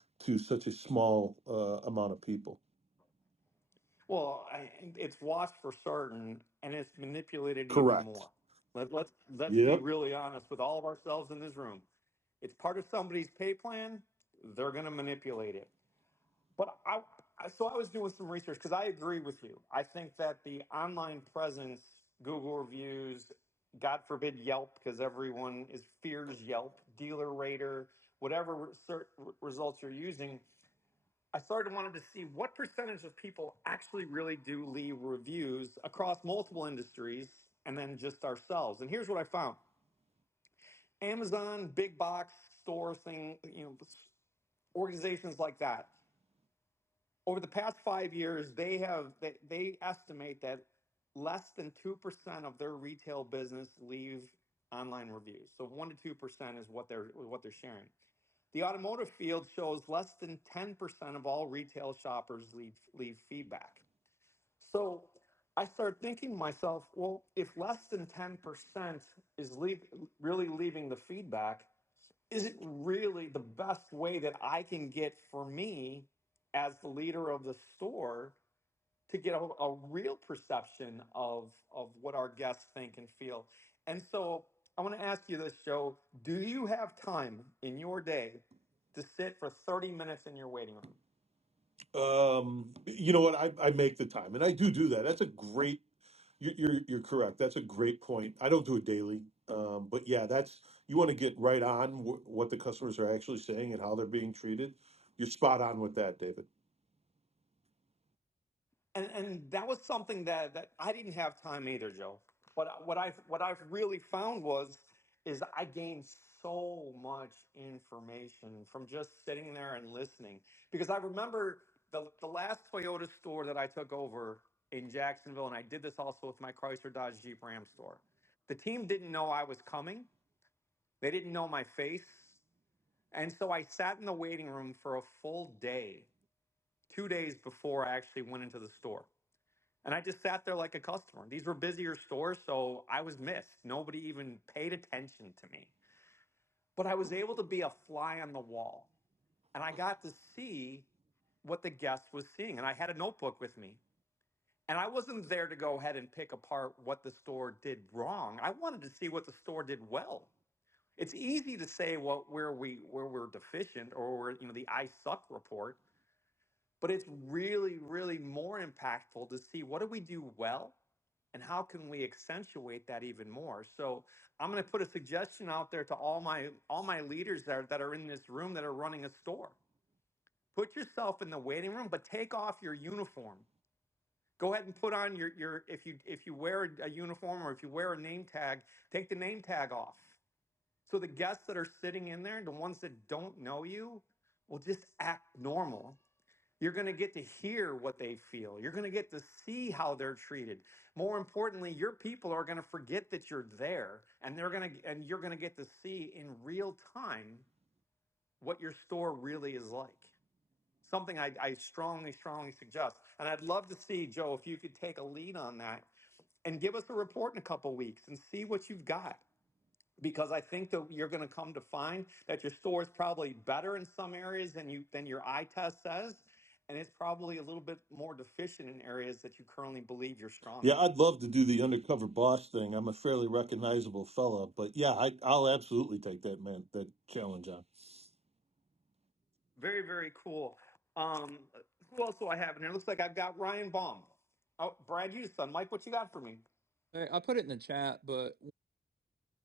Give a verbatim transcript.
to such a small uh, amount of people? Well, I, it's watched for certain, and it's manipulated even Correct. more. Let, let's let's be Yep. really honest with all of ourselves in this room. It's part of somebody's pay plan. They're going to manipulate it. But I, I, so I was doing some research because I agree with you. I think that the online presence, Google reviews, God forbid Yelp, because everyone is fears Yelp, Dealer Rater, whatever cert, results you're using. I started wanted to see what percentage of people actually really do leave reviews across multiple industries and then just ourselves. And here's what I found. Amazon, big box store thing, you know, organizations like that. Over the past five years, they have they, they estimate that less than two percent of their retail business leave online reviews. So one to two percent is what they're what they're sharing. The automotive field shows less than ten percent of all retail shoppers leave leave feedback. So I started thinking to myself, well, if less than ten percent is leave, really leaving the feedback, is it really the best way that I can get for me as the leader of the store to get a, a real perception of, of what our guests think and feel? And so I want to ask you this, Joe. Do you have time in your day to sit for thirty minutes in your waiting room? Um, you know what? I, I make the time, and I do do that. That's a great. You're you're, you're correct. That's a great point. I don't do it daily, um, but yeah, that's you want to get right on w- what the customers are actually saying and how they're being treated. You're spot on with that, David. And and that was something that, that I didn't have time either, Joe. But what I what I've really found was is I gained so much information from just sitting there and listening. Because I remember the the last Toyota store that I took over in Jacksonville, and I did this also with my Chrysler Dodge Jeep Ram store. The team didn't know I was coming. They didn't know my face. And so I sat in the waiting room for a full day, two days before I actually went into the store. And I just sat there like a customer. These were busier stores, so I was missed. Nobody even paid attention to me. But I was able to be a fly on the wall. And I got to see what the guest was seeing. And I had a notebook with me. And I wasn't there to go ahead and pick apart what the store did wrong. I wanted to see what the store did well. It's easy to say what where we where we're deficient or where, you know, the I suck report. But it's really, really more impactful to see what do we do well and how can we accentuate that even more. So I'm going to put a suggestion out there to all my all my leaders that are, that are in this room that are running a store. Put yourself in the waiting room, but take off your uniform. Go ahead and put on your, your if you if you wear a uniform or if you wear a name tag, take the name tag off. So the guests that are sitting in there, the ones that don't know you, will just act normal. You're going to get to hear what they feel. You're going to get to see how they're treated. More importantly, your people are going to forget that you're there, and they're going to and you're going to get to see in real time what your store really is like. Something I, I strongly, strongly suggest. And I'd love to see, Joe, if you could take a lead on that and give us a report in a couple weeks and see what you've got. Because I think that you're going to come to find that your store is probably better in some areas than you than your eye test says, and it's probably a little bit more deficient in areas that you currently believe you're strong Yeah, in. I'd love to do the undercover boss thing. I'm a fairly recognizable fella, but yeah, I, I'll absolutely take that man that challenge on. Very, very cool. Um, who else do I have in here? Looks like I've got Ryan Baum. Oh, Brad Houston. Mike, what you got for me? Hey, I put it in the chat, but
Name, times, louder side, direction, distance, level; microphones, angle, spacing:
voice 1, 0.2-2.6 7.7-8.0 9.5-9.8 91.9-95.8 96.4-100.6 100.9-104.7 105.2-106.4 230.6-238.0, right 3 dB, 40° right, 1.8 m, -32 dB
voice 2, 4.1-8.2 8.7-11.8 12.4-14.0 14.4-15.7 16.6-23.3 23.7-27.9 28.2-30.4 31.3-39.6 40.6-44.1 44.7-45.9 47.3-50.6 51.1-54.3 54.7-57.9 58.5-63.7 64.6-65.1 65.6-71.7 72.0-76.1 76.5-78.3 79.1-84.5 84.8-88.4 88.9-90.9 108.9-112.2 112.6-114.8 115.3-121.6 121.9-124.4 124.7-128.0 128.5-130.1 131.0-132.3 133.1-136.0 136.9-139.0 139.8-146.2 146.8-148.8 149.5-150.8 151.4-153.8 154.7-160.3 161.0-165.7 166.8-170.7 171.3-179.5 180.6-183.4 184.4-190.1 190.9-194.0 194.5-196.0 196.6-207.4 208.4-209.9 210.8-219.2 220.0-230.7 239.6-241.6 241.9-244.1 244.6-246.4, left 1 dB, 15° left, 5.9 m, -40 dB
voice 3, 246.9-248.5, right 5 dB, 70° right, 1.6 m, -36 dB
cardioid pair, 50°, 17 cm